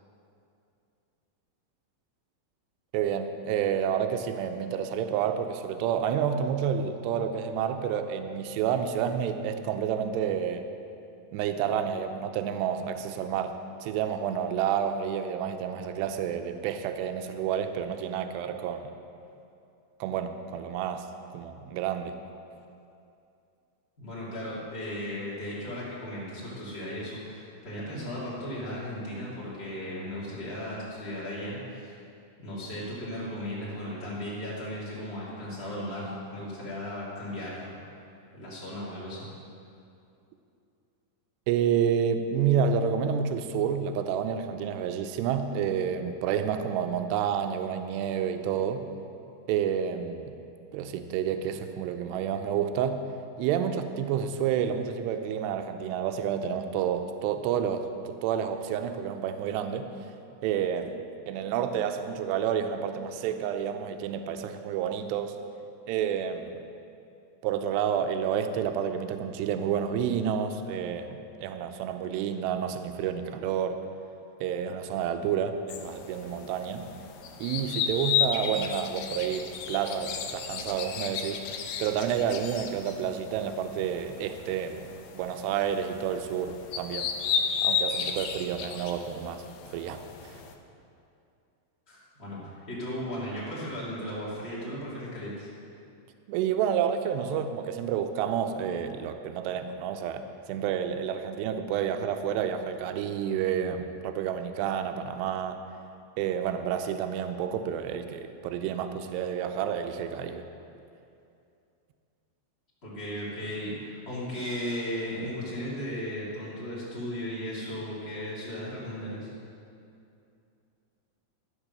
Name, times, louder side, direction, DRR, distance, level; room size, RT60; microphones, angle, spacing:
voice 1, 2.9-10.6 11.3-18.9 20.0-21.1 21.3-22.1 41.5-48.9 49.5-50.4 50.7-53.1 53.4-59.9 60.4-65.3 65.9-66.6 67.4-73.8 74.4-76.9 77.4-81.4 81.8-87.1 87.6-89.4 89.7-90.3 96.3-105.6 106.2-110.4, right 8 dB, 80° right, 7 dB, 2.7 m, -29 dB
voice 2, 24.0-31.9 32.4-37.7 38.3-39.3 91.9-95.5 112.8-119.3, equal, 15° left, -8 dB, 2.5 m, -36 dB
sound 1, 75.7-90.5, left 7 dB, 80° left, 2.3 m, -34 dB
13.5 x 6.1 x 6.6 m, 2.6 s
omnidirectional pair, 4.9 m